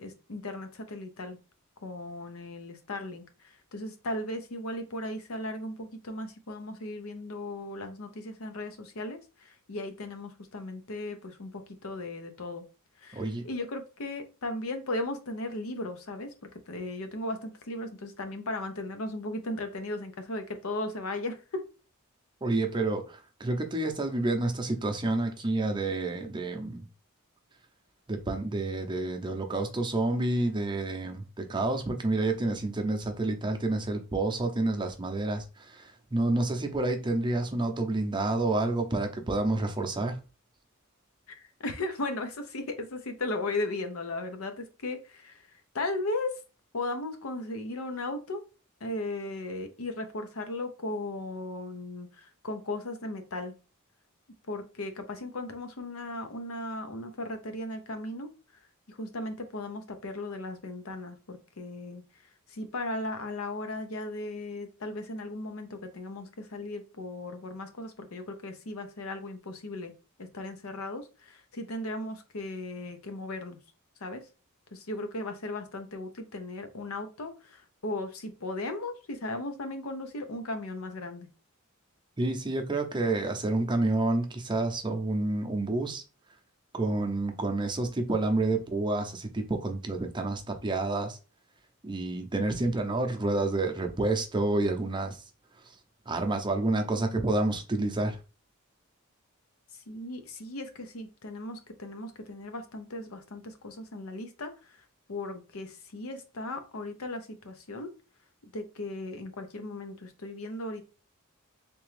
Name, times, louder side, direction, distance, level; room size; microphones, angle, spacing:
voice 1, 0.0-1.4 1.8-12.6 13.0-16.3 16.7-21.6 41.3-46.4 46.7-48.4 48.8-53.5 54.5-58.3 58.9-62.0 62.5-69.9 70.2-73.6 74.0-74.2 74.7-81.3 99.7-104.8 105.1-107.9 108.5-110.8, left 2 dB, 75° left, 0.7 m, -37 dB
voice 2, 13.1-13.5 22.4-26.9 28.1-40.2 82.2-86.0 86.7-91.2 91.8-95.2 95.7-95.8 96.1-98.2, right 2 dB, 20° right, 0.6 m, -29 dB
3.4 x 2.9 x 3.3 m
head